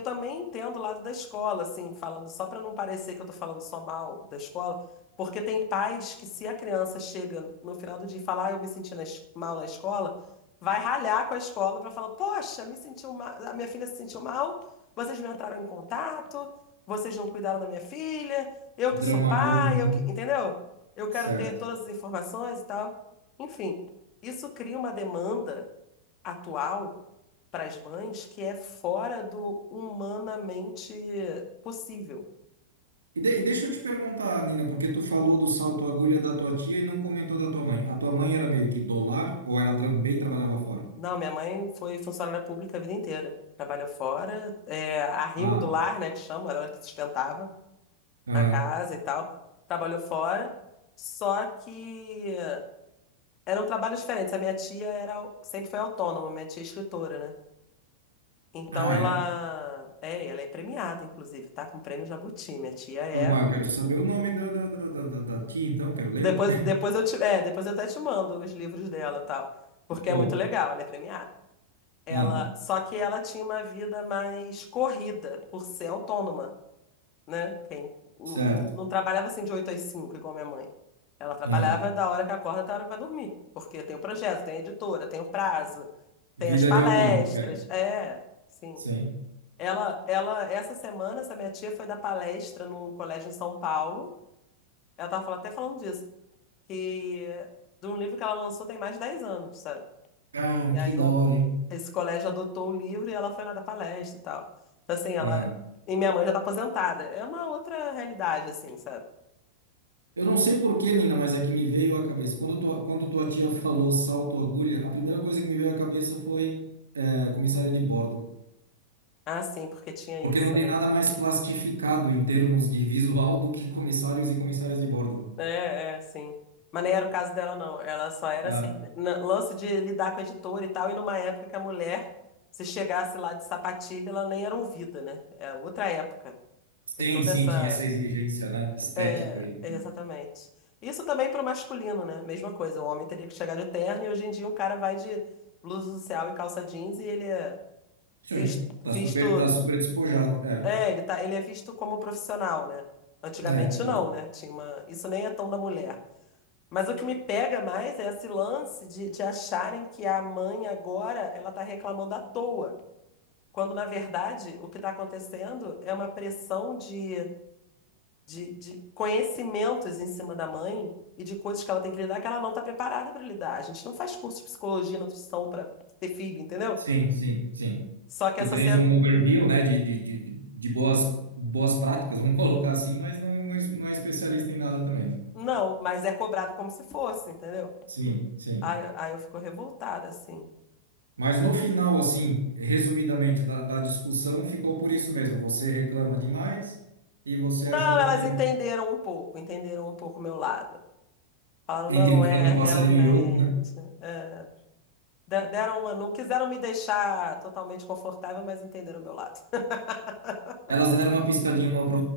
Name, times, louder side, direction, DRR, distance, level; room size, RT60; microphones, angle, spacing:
voice 1, 0.0-4.8 5.2-10.1 10.6-14.5 15.0-16.5 16.9-18.5 18.8-20.6 21.0-22.9 23.4-23.8 24.2-25.7 26.2-26.9 27.5-32.2 41.0-43.3 43.6-47.5 48.3-49.3 49.7-50.5 51.0-52.6 53.5-57.3 58.5-63.4 66.2-69.5 69.9-71.3 72.1-76.5 77.3-77.9 78.2-78.4 78.7-80.7 81.2-85.9 86.4-88.2 88.6-88.8 89.6-94.1 95.0-96.0 96.7-97.5 97.8-99.8 100.7-101.1 101.7-104.4 104.9-105.5 105.9-109.0 119.3-120.7 125.4-126.4 126.7-132.1 132.6-136.3 137.0-137.8 139.0-140.5 140.8-145.2 145.6-147.6 148.3-148.6 148.9-149.4 150.6-152.8 153.2-156.0 156.7-162.7 163.5-167.3 168.3-175.7 176.0-176.8 178.2-178.8 185.4-187.7 188.6-190.5 191.4-191.5 197.7-200.8 201.7-203.5 203.8-204.5 205.3-210.6, left 6 dB, 35° left, 4 dB, 2.1 m, -31 dB
voice 2, 19.0-20.0 21.3-21.5 33.2-40.9 45.4-45.7 48.3-48.6 58.7-59.1 63.1-66.6 70.1-70.3 72.1-72.4 78.3-78.7 81.4-81.8 86.4-87.5 88.8-89.2 100.3-101.6 105.2-105.5 110.2-116.7 116.9-118.3 120.2-125.3 128.4-128.7 137.0-139.8 148.2-150.7 153.4-154.0 176.9-177.8 178.4-185.2 187.9-188.7 191.2-196.8 197.3-198.4 201.9-203.6 210.7-212.0, right 2 dB, 70° right, 3 dB, 2.3 m, -26 dB
12.0 x 10.5 x 4.9 m, 0.86 s
figure-of-eight pair, 90°, 0 cm